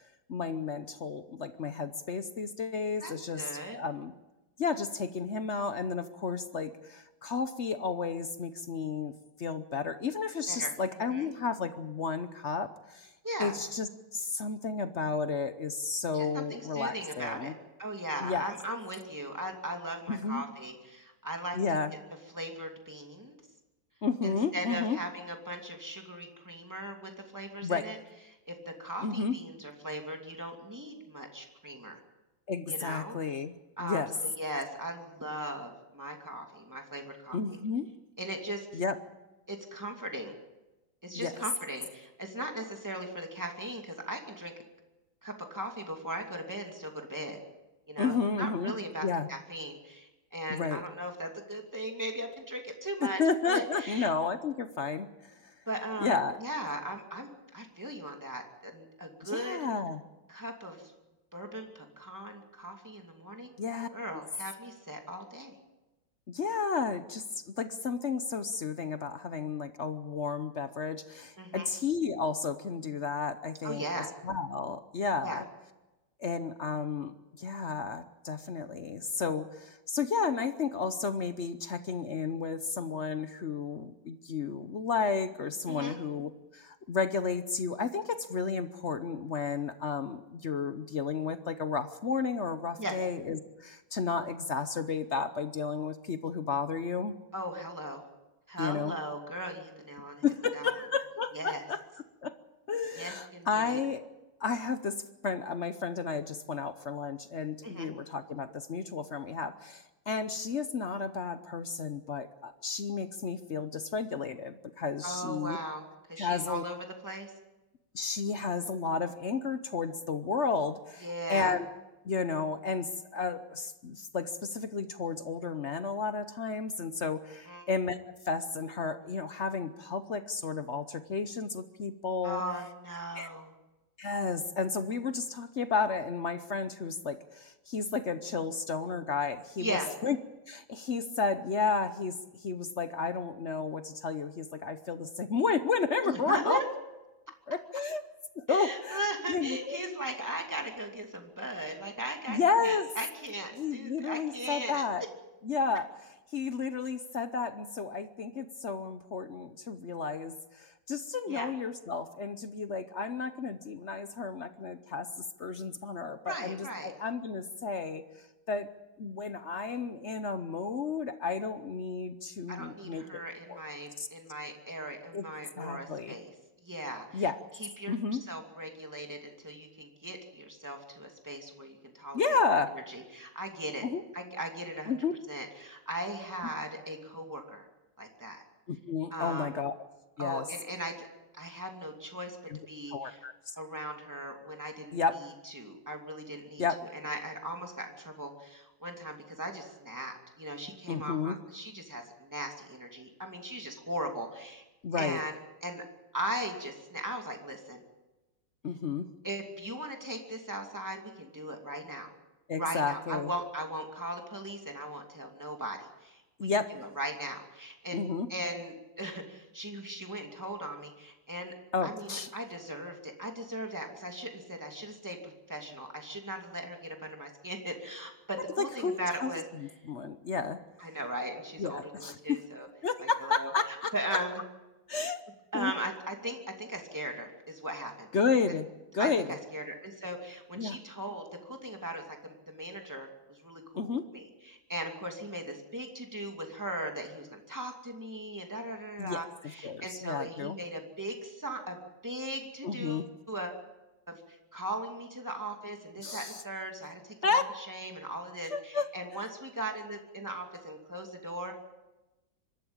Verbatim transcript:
my mental, like my headspace these days is That's just, good. um, yeah, just taking him out. And then of course, like coffee always makes me feel better. Even if it's just Better. like, I only Mhm. have like one cup, Yeah. it's just something about it is Just so something soothing about it. relaxing. Oh, yeah, I'm Yes. I'm with you. I I love my Mhm. coffee. I like to Yeah. get the flavored beans Mhm. instead of Mhm. having a bunch of sugary creamer with the flavors in Right. it. If the coffee Mhm. beans are flavored, you don't need much creamer, you know? Exactly. Um, so Yes. yes, I love my coffee, my flavored coffee. Mhm. And it just Yep. it's comforting. It's just Yes. comforting. It's not necessarily for the caffeine because I can drink a c- cup of coffee before I go to bed and still go to bed. You know, it's Mhm. not Mhm. really about the Yeah. caffeine. And I Right. don't know if that's a good thing. Maybe I've been drinking too much, but No, I think you're fine. but um Yeah. yeah, I'm I'm I feel you on that. And a good Yeah. cup of bourbon pecan coffee in the morning, girl, Yes. have me set all day. Yeah, just like something so soothing about having like a warm beverage. A Mhm. tea also can do that, I Oh think, yeah. as well. Yeah. Yeah. And um yeah, definitely. So so yeah, and I think also maybe checking in with someone who you like or someone Mhm. who regulates you. I think it's really important when um you're dealing with like a rough morning or a rough Yes. day is to not exacerbate that by dealing with people who bother you, Oh, hello. you know. Hello, girl, you hit the nail on the head with that one. Yes. Yes, indeed. I I have this friend, uh, my friend and I just went out for lunch and we Mhm. were talking about this mutual friend we have. And she is not a bad person, but uh, she makes me feel dysregulated because Oh, she wow. Cause she's has a all over the place? she has a lot of anger towards the world Yeah. and you know and s- uh, s- s- like specifically towards older men a lot of times, and so it Mm. manifests in her you know having public sort of altercations with people. Oh, no. Yes, and so we were just talking about it, and my friend who's like he's like a chill stoner guy, he Yeah. was like he said, "Yeah," he's he was like, "I don't know what to tell you." He's like, "I feel the same way when I'm around her." So, you know He's like, "I gotta go get some bud." Like, I I can't I Yes! can't He do th I literally said can't. that. Yeah, he literally said that, and so I think it's so important to realize just to know Yeah. yourself and to be like, "I'm not gonna demonize her, I'm not gonna cast aspersions upon her, but I'm Right, just right. I am gonna say that when I'm in a mood, I don't need I don't to need make it her in my in worse." my area in my aura Exactly. space. Yeah. Yes. Keep Mhm. yourself regulated until you can get yourself to a space where you can tolerate her Yeah. energy. I get it. Mhm, I, g- I get it mhm, one hundred percent. I had a coworker like that. mhm. Oh my Um, gosh, oh, and yes. and I j- I had no choice but I to hate be coworkers. around her when I didn't Yep, need to. I really didn't need yep. to. And I I'd almost got in trouble one time because I just snapped. You know, she came off Mhm. on she just has nasty energy. I mean, she's just horrible. Right. And and I just sna- I was like, "Listen, Mhm. if you want to take this outside, we can do it right now. Right now. I Exactly. won't I won't call the police and I won't tell nobody. We can Yep. do it right now." And Mhm. and she she went and told on me, and I Oh, mean, I deserved it. I deserved that because I shouldn't have said that. I should have stayed professional. I should not have let her get up under my skin. But the right, cool like, thing who about it was, trusts in someone? Yeah, I know, right? And she's yeah. older than me too, so like hello. But um um, I I think I think I scared her is what happened. I Good, I think I good. scared her, and so when Yeah. she told the cool thing about it was, like, the the manager was really cool Mhm. with me, and, of course, he made this big to-do with her that he was gonna talk to me and da da da da da, Yes, of and course. so Yeah, he do. made a big si a big to-do Mhm. of of calling me to the office and this, that, and the third, so I had to take the walk of shame and all of this, and once we got in the in the office and we closed the door,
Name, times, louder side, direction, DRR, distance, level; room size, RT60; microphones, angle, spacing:
voice 1, 0.3-4.1 4.6-9.1 9.4-13.1 13.4-17.5 18.2-18.5 20.1-20.4 21.5-21.9 24.0-25.0 27.6-27.9 29.0-29.4 32.5-34.1 37.3-37.9 38.7-38.9 41.1-41.4 48.0-48.7 49.0-49.3 50.5-50.8 53.0-55.3 56.0-56.4 59.2-60.0 63.6-63.9 66.3-75.4 76.2-77.1 77.4-97.2 98.6-99.0 100.2-101.8 102.2-102.3 102.7-104.0 104.4-115.6 116.2-116.6 117.9-121.7 122.0-128.0 128.3-132.4 133.1-133.3 134.0-140.2 140.5-142.1 142.4-146.6 147.5-148.0 148.4-149.8 152.3-152.9 153.6-155.0 155.4-155.9 156.3-168.0 168.5-168.7 169.0-173.2 173.5-173.6 174.0-174.1 175.1-175.3 175.6-176.2 177.1-177.4 177.9-178.2 182.1-182.7 183.8-184.0 184.9-185.1 188.7-189.7 190.2-190.4 192.5-192.6 192.9-193.5 194.9-195.2 196.6-196.8 200.9-201.4 204.8-205.2 208.6-209.1 212.5-213.3 216.4-216.7 217.9-218.3 221.7-222.3 228.6-229.3 229.6-230.6 231.6-232.4 232.8-233.9 234.9-235.2 235.5-235.7 238.1-238.7 238.9-239.3 240.6-240.8 243.8-244.0 249.0-249.2 249.6-250.6 252.6-253.0 256.0-256.4 257.2-257.5 258.5-258.9, left 5 dB, 55° left, 11 dB, 0.8 m, -32 dB
voice 2, 3.0-3.8 10.5-10.7 11.1-11.3 13.2-13.6 16.1-17.5 17.8-21.6 22.3-23.4 24.2-28.0 28.5-32.0 32.7-33.2 33.8-37.6 38.2-38.8 39.5-40.3 41.0-44.5 45.2-47.4 47.9-53.2 53.4-54.1 55.7-56.1 56.4-59.7 60.3-60.9 61.3-63.5 63.9-65.6 71.4-71.7 73.6-74.1 75.2-75.4 85.7-86.0 92.8-93.0 97.3-98.0 98.5-100.2 100.5-100.7 101.3-101.6 103.0-103.8 107.6-107.9 115.0-117.3 121.0-121.6 127.5-127.6 132.2-133.5 139.6-139.9 146.0-146.7 148.5-154.8 161.3-161.5 166.3-166.9 172.5-176.3 176.6-177.2 177.5-178.0 178.3-182.4 182.7-183.8 184.1-185.0 185.3-187.7 188.0-188.4 189.1-189.6 190.2-191.1 191.3-192.4 192.7-193.2 193.6-194.9 195.4-196.6 196.9-204.6 204.9-205.8 206.1-207.8 209.2-212.1 212.6-221.5 221.8-229.4 230.8-232.7 233.0-234.4 235.5-238.1 239.0-253.5 254.1-261.5, right 1 dB, 10° right, 3 dB, 2.5 m, -38 dB
24.5 x 13.0 x 8.8 m, 1.0 s
omnidirectional pair, 2.1 m